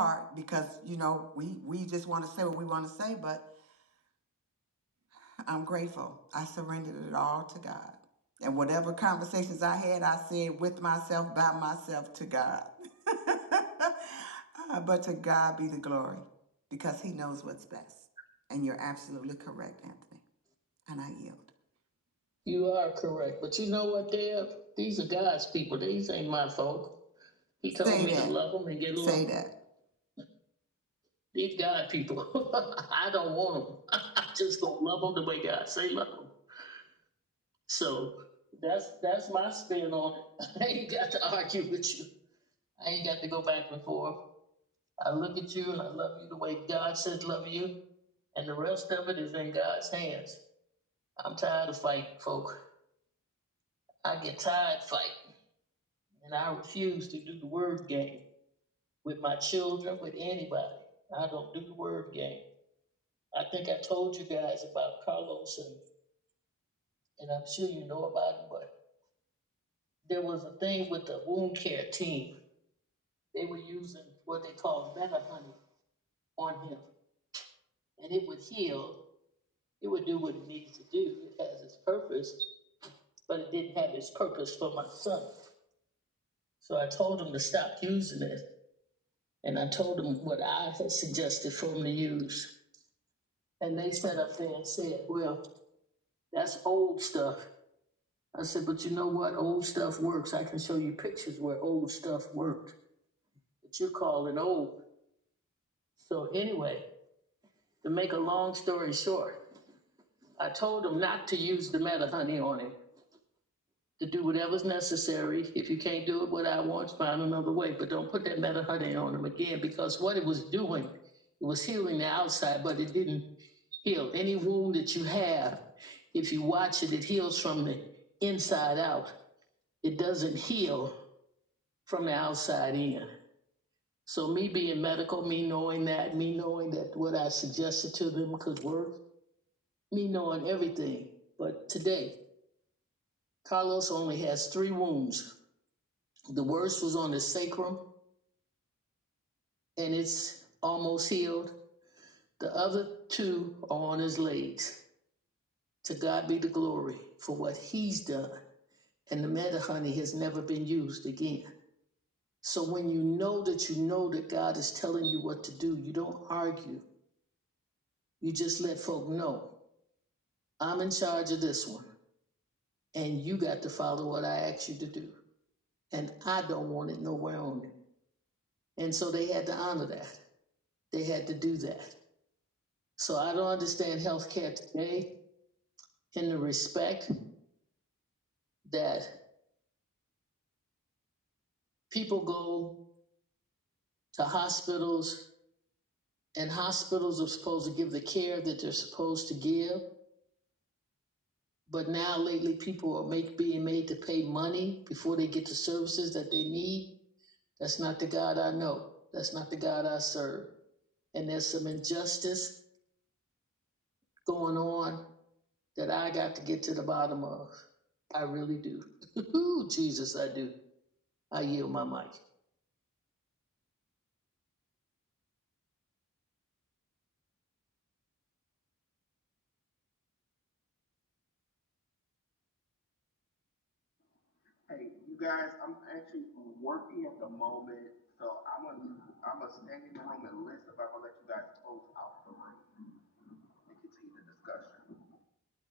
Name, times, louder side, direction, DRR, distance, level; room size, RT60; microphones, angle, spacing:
voice 1, 0.0-3.4 5.2-7.9 8.4-16.2 16.7-17.8 18.5-19.9 20.9-21.3 27.8-28.3 29.0-29.5, right 3 dB, 75° right, 6 dB, 1.3 m, -32 dB
voice 2, 22.5-26.8 27.2-27.3 27.6-29.2 31.3-36.8 37.7-38.1 38.5-42.1 42.8-44.1 45.0-47.7 48.3-50.4 51.2-52.6 54.0-55.3 56.2-58.2 59.0-60.8 61.1-62.4 63.3-65.8 67.2-68.7 70.1-72.3 73.3-75.5 76.4-76.8 77.3-77.5 78.0-78.9 79.8-82.5 82.8-82.9 83.3-85.5 86.7-88.4 89.4-92.5 93.6-95.4 96.3-97.5 98.3-102.6 103.7-104.7 106.1-106.8 107.8-109.6 110.4-112.7 114.0-120.9 121.4-123.2 123.7-127.8 128.2-129.2 129.8-131.0 131.9-133.2 134.1-138.9 139.9-141.0 141.4-142.1 143.4-145.3 146.2-147.8 149.8-150.4 150.6-151.5 152.0-154.8 155.8-158.4 159.1-161.5 162.4-166.8 168.2-169.4 170.6-171.9 172.9-175.1 175.9-177.7 178.8-180.2 180.9-181.9 183.0-185.0 186.1-187.2 188.6-189.2 191.9-192.7 194.1-195.2 196.3-199.8 201.7-206.8 207.6-208.8 209.1-210.4 211.1-212.5 214.3-215.0 215.8-217.6 218.1-218.8 219.2-220.5 221.3-222.0, right 2 dB, 20° right, 0 dB, 2.4 m, -33 dB
voice 3, 234.7-237.9 238.2-243.0 243.3-243.4 244.2-245.0, left 2 dB, 45° left, 3 dB, 2.2 m, -42 dB
23.0 x 12.0 x 2.5 m, 0.73 s
head